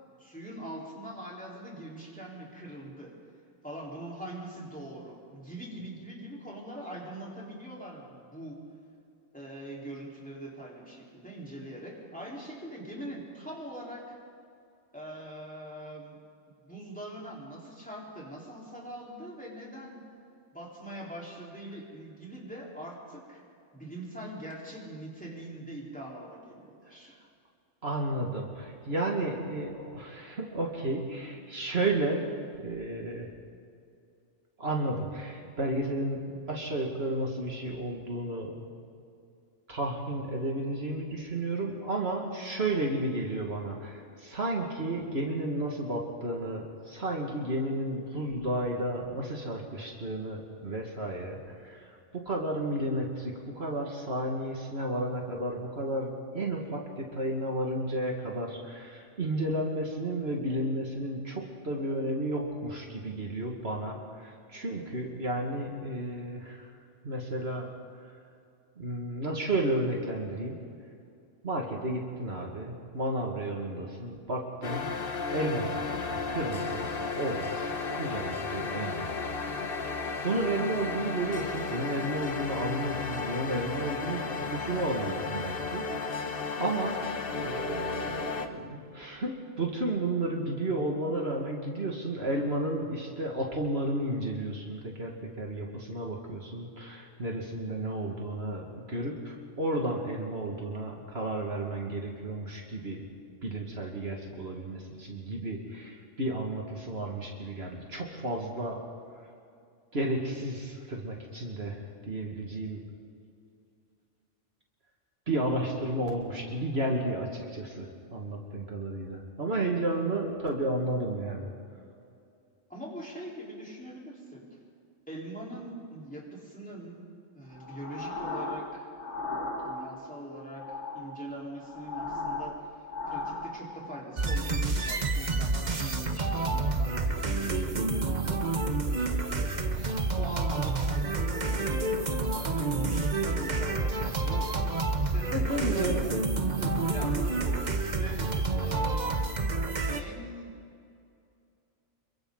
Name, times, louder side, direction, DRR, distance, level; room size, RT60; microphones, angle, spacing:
voice 1, 0.2-3.2 3.6-8.6 9.3-14.2 14.9-16.2 16.5-20.1 20.5-23.4 23.7-27.2 122.7-124.5 125.1-127.0 127.3-128.9 129.6-138.6 138.9-144.7 145.0-146.2 146.8-149.3 149.9-150.6, right 1 dB, 5° left, -4 dB, 4.3 m, -43 dB
voice 2, 27.8-32.2 32.6-33.3 34.6-38.6 39.7-51.9 52.1-66.7 67.0-67.7 68.8-70.6 71.4-74.8 75.3-79.2 80.2-85.9 86.6-87.0 87.3-103.0 103.4-108.8 109.9-112.8 115.3-121.5 145.3-146.1 146.6-146.9 149.7-149.8, right 1 dB, 60° right, 0 dB, 2.4 m, -32 dB
sound 1, 74.6-88.5, left 4 dB, 50° left, 1.3 m, -34 dB
sound 2, 127.5-130.2 130.5-134.0, left 2 dB, 75° left, 2.4 m, -37 dB
sound 3, 134.2-150.0, right 3 dB, 40° right, 1.2 m, -29 dB
27.5 x 23.5 x 4.0 m, 2.5 s
omnidirectional pair, 1.2 m